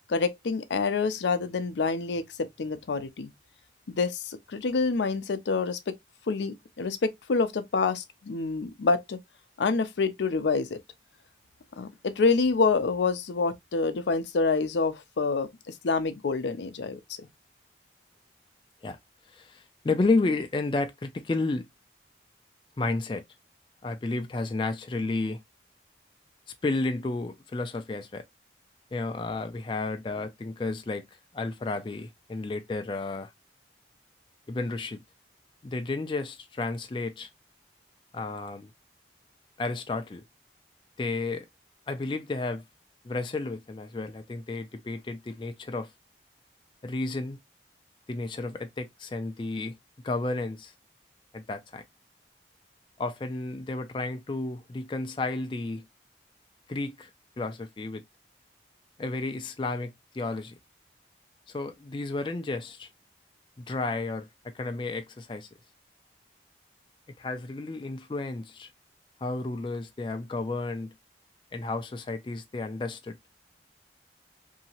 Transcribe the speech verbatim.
correcting errors rather than blindly accepting authority. This critical mindset or respectfully respectful of the past, mm, but unafraid to revise it. Uh, it really wa- was what uh, defines the rise of uh, Islamic Golden Age, I would say. Yeah. And I believe i- in that critical mindset, I believe it has naturally spilled into philosophy as well. You know, uh, we had uh, thinkers like Al Farabi and later uh, Ibn Rushd. They didn't just translate um, Aristotle. They, I believe, they have wrestled with him as well. I think they debated the nature of reason, the nature of ethics, and the governance at that time. Often they were trying to reconcile the Greek philosophy with a very Islamic theology. So these weren't just dry or academic exercises. It has really influenced how rulers they have governed and how societies they understood.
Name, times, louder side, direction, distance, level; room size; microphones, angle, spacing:
voice 1, 0.1-3.3 3.9-5.9 6.3-9.2 9.6-10.8 11.8-17.0, left 4 dB, 80° left, 0.5 m, -27 dB
voice 2, 19.3-21.6 22.8-23.2 23.8-25.4 26.6-28.2 28.9-31.0 31.3-33.3 34.5-35.0 35.6-37.3 38.1-38.7 39.6-40.2 41.0-41.5 41.9-42.6 43.0-45.9 46.8-47.4 48.1-49.8 50.0-50.7 51.3-51.8 53.0-55.9 56.7-57.1 57.4-58.0 59.0-60.6 61.5-62.9 63.6-65.5 67.2-68.7 69.2-70.9 71.5-73.2, left 3 dB, 25° left, 0.3 m, -32 dB
2.8 x 2.7 x 2.8 m
head